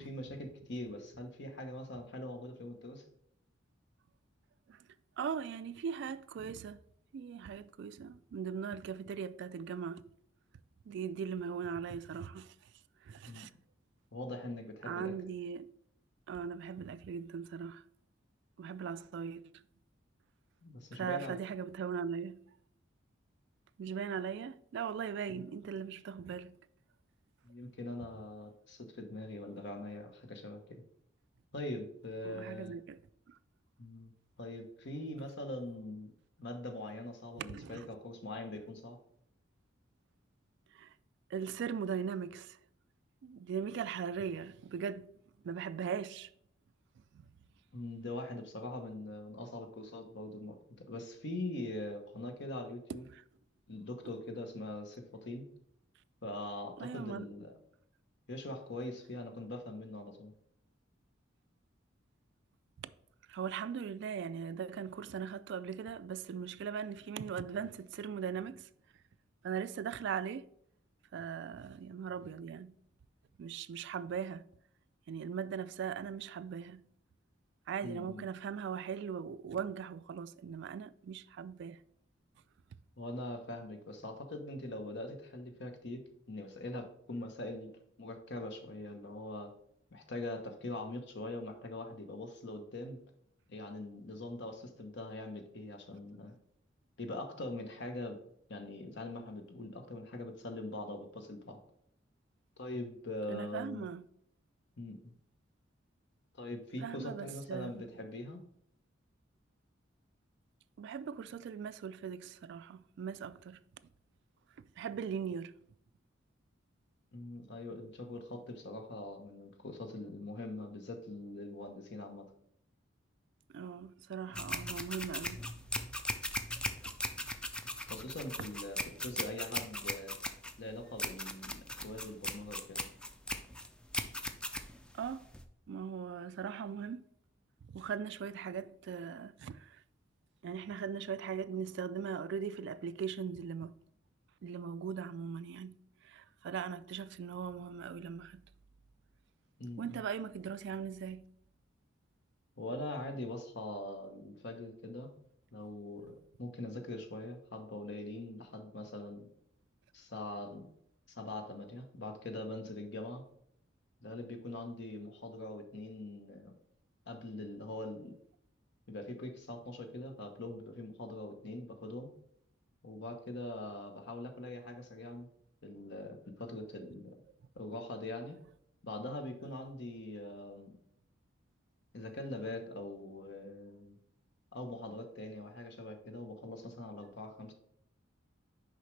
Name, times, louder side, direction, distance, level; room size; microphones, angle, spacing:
voice 1, 0.0-3.0 13.2-13.5 14.1-15.1 20.6-21.4 27.4-30.8 31.5-32.8 33.8-34.1 34.4-36.1 36.4-39.0 47.7-50.6 50.9-53.0 53.7-55.5 56.2-57.5 58.3-60.3 77.8-78.2 83.0-89.5 89.9-93.0 93.5-96.3 97.0-98.2 98.5-101.6 102.6-103.9 104.8-105.1 106.3-108.4 117.1-122.3 127.6-130.1 130.6-132.8 149.6-150.0 152.6-155.1 155.5-159.3 159.9-160.7 161.1-163.2 164.0-166.5 167.1-168.1 168.9-172.1 172.8-175.3 175.6-177.2 177.5-178.4 178.8-180.8 181.9-184.0 184.5-187.5, left 1 dB, 65° left, 1.0 m, -43 dB
voice 2, 5.2-6.8 7.1-10.0 10.9-12.7 13.0-13.5 14.8-15.7 16.3-17.8 18.6-19.4 20.9-22.4 23.8-26.5 32.2-33.0 33.3-33.4 37.4-37.9 40.7-40.9 41.3-42.6 43.2-45.1 45.4-46.3 47.1-47.2 53.1-53.2 56.8-57.3 63.3-68.7 69.4-70.5 71.1-72.7 73.4-74.4 75.1-76.9 77.7-81.8 103.3-104.1 106.8-107.9 110.8-113.6 114.8-115.5 123.5-125.5 134.9-135.2 135.7-137.0 137.6-139.8 140.4-143.8 144.4-145.8 146.0-148.4 149.8-151.2, right 7 dB, 65° right, 0.3 m, -39 dB
sound 1, 124.3-135.4, left 1 dB, 5° left, 0.4 m, -39 dB
6.4 x 5.1 x 3.3 m
head